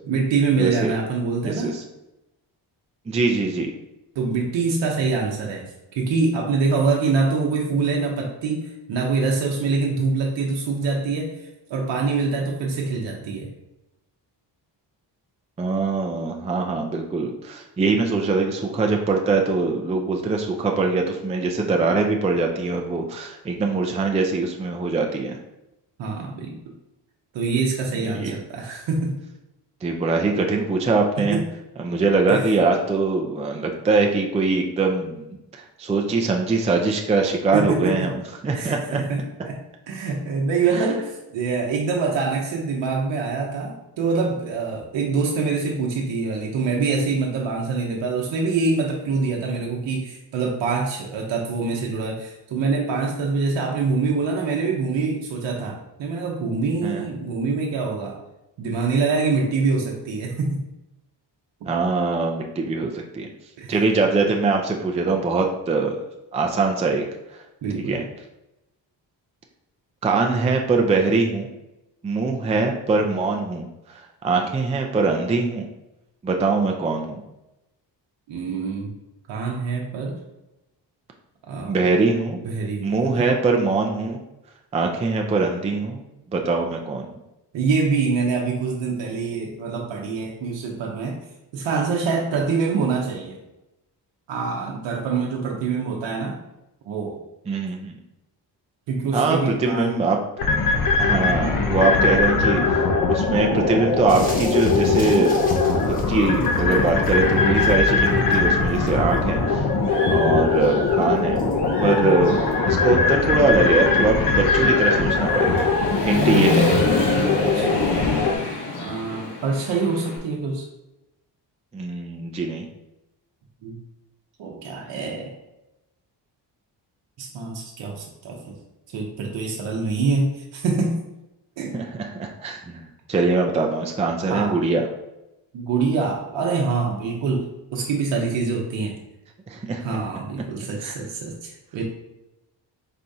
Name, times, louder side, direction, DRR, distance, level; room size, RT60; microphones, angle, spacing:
voice 1, 0.1-1.8 4.2-5.6 5.9-11.4 11.7-13.5 26.0-26.5 27.3-29.1 31.3-31.4 32.3-32.4 37.5-38.1 38.5-39.6 39.9-58.2 58.6-60.6 63.6-63.7 67.6-68.0 78.3-78.9 79.3-80.2 81.5-81.8 82.4-83.3 87.5-91.2 91.5-93.4 94.3-96.4 96.9-97.2 98.9-100.0 112.2-112.4 117.3-117.8 118.8-120.7 123.6-123.8 124.4-125.3 127.2-128.6 128.9-131.0 131.6-131.8 134.3-134.5 135.5-137.4 137.7-139.0 139.8-141.8, right 4 dB, 85° right, -1 dB, 0.8 m, -25 dB
voice 2, 0.6-0.9 1.5-1.8 3.1-3.7 15.6-25.4 27.9-28.3 29.8-31.4 31.8-35.4 35.8-39.0 40.7-40.9 56.8-57.1 61.7-63.3 63.7-66.0 66.3-67.0 67.3-67.4 67.8-68.0 70.0-71.5 72.0-75.7 76.2-77.2 81.7-82.4 82.8-84.2 84.7-86.0 86.3-87.1 97.5-98.0 99.1-100.2 101.0-102.8 103.1-105.4 105.9-109.7 110.1-111.4 111.8-112.4 112.7-115.7 116.0-116.7 121.7-122.6 131.7-134.8 139.5-139.8 140.8-141.0, right 3 dB, 15° right, 2 dB, 0.4 m, -22 dB
sound 1, 100.4-118.4, left 4 dB, 50° left, 0.7 m, -21 dB
sound 2, 104.1-113.4 115.5-115.6, left 1 dB, 20° left, 0.7 m, -41 dB
Human voice / Motorcycle, 108.9-109.0 109.5-111.2 111.6-120.2, left 2 dB, 65° left, 1.3 m, -28 dB
4.3 x 3.4 x 2.6 m, 0.93 s
cardioid pair, 95°, 43 cm